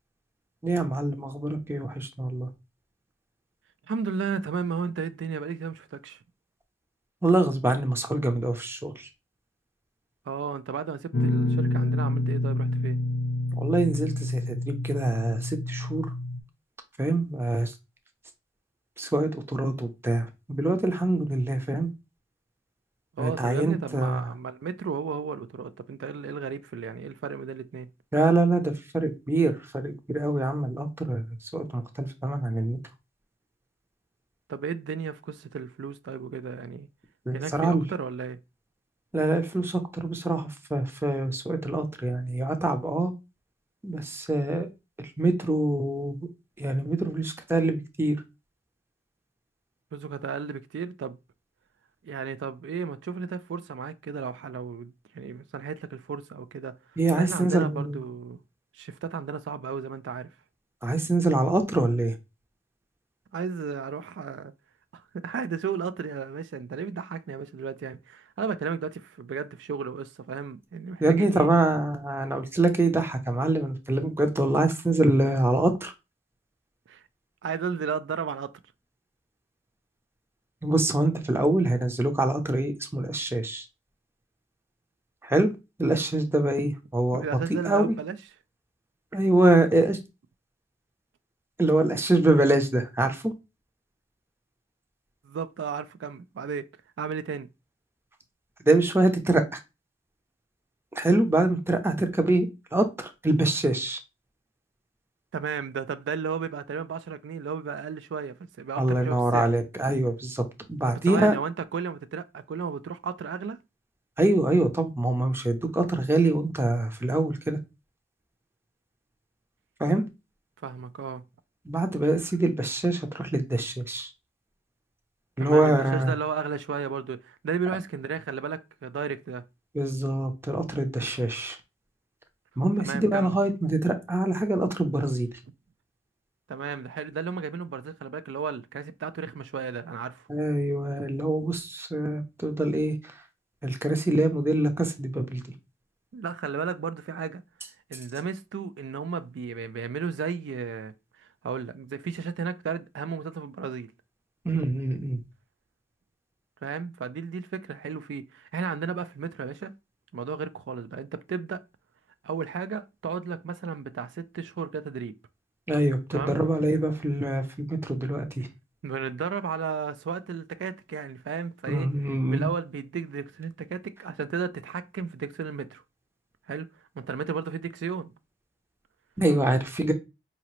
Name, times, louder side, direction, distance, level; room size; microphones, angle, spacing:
voice 1, 0.6-2.5 7.2-9.1 13.6-16.1 17.0-17.7 19.0-21.9 23.2-24.3 28.1-32.8 37.3-37.8 39.1-43.1 43.8-44.7 45.2-46.3 46.6-48.2 57.0-58.0 60.8-62.1 71.0-75.9 80.6-83.6 85.2-85.5 85.8-87.2 87.5-88.0 89.1-90.0 91.6-93.3 98.6-99.6 100.9-104.0 108.8-111.4 114.2-117.6 119.8-120.1 121.7-124.1 125.4-126.1 129.7-131.6 132.6-135.3 140.3-143.1 143.6-145.4 154.4-155.2 165.7-168.5 171.7-172.5 179.2-179.9, right 2 dB, 15° right, 0.5 m, -25 dB
voice 2, 3.9-6.2 10.3-13.0 23.1-27.9 34.5-36.9 37.3-38.4 49.9-51.2 52.0-56.8 57.2-58.4 58.7-60.3 63.3-64.5 64.9-71.5 76.9-77.0 77.4-78.5 87.1-88.2 95.2-96.7 97.0-97.5 105.3-109.5 111.0-113.6 120.6-121.2 125.4-129.4 132.8-133.4 136.5-140.3 146.1-147.4 147.9-150.9 151.2-153.9 156.6-159.7 160.1-161.6 162.2-165.1 166.1-166.4 168.4-168.5 168.8-171.9 172.3-175.8 176.5-176.7 177.0-178.1, right 6 dB, 70° right, 0.3 m, -33 dB
Guitar, 11.1-16.4, left 1 dB, 55° left, 0.6 m, -28 dB
4.9 x 2.8 x 3.0 m
head